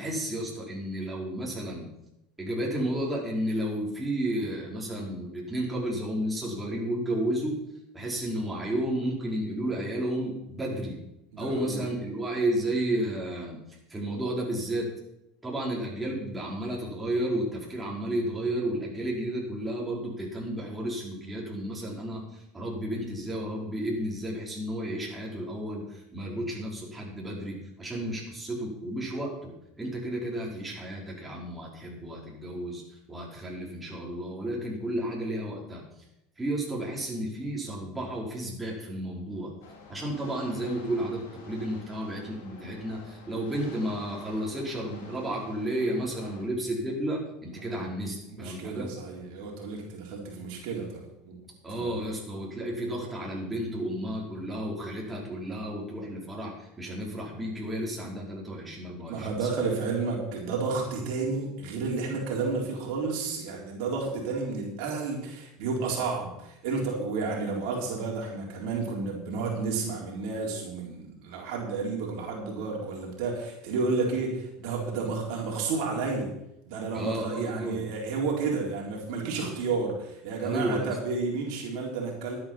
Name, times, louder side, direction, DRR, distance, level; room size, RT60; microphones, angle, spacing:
voice 1, 0.0-1.9 2.4-7.6 7.9-11.0 11.4-13.6 13.9-14.9 15.4-35.8 36.4-39.5 39.9-48.9 51.6-59.5 76.9-77.9 80.4-81.0, right 1 dB, 15° right, -3 dB, 5.1 m, -32 dB
voice 2, 11.3-11.8 47.6-48.0 48.4-51.4 51.7-52.0 59.1-76.3 76.7-82.4, right 4 dB, 70° right, -2 dB, 4.2 m, -31 dB
sound 1, 39.6-46.5, left 4 dB, 80° left, 3.4 m, -49 dB
12.5 x 9.5 x 5.9 m, 0.85 s
supercardioid pair, 95°, 0 cm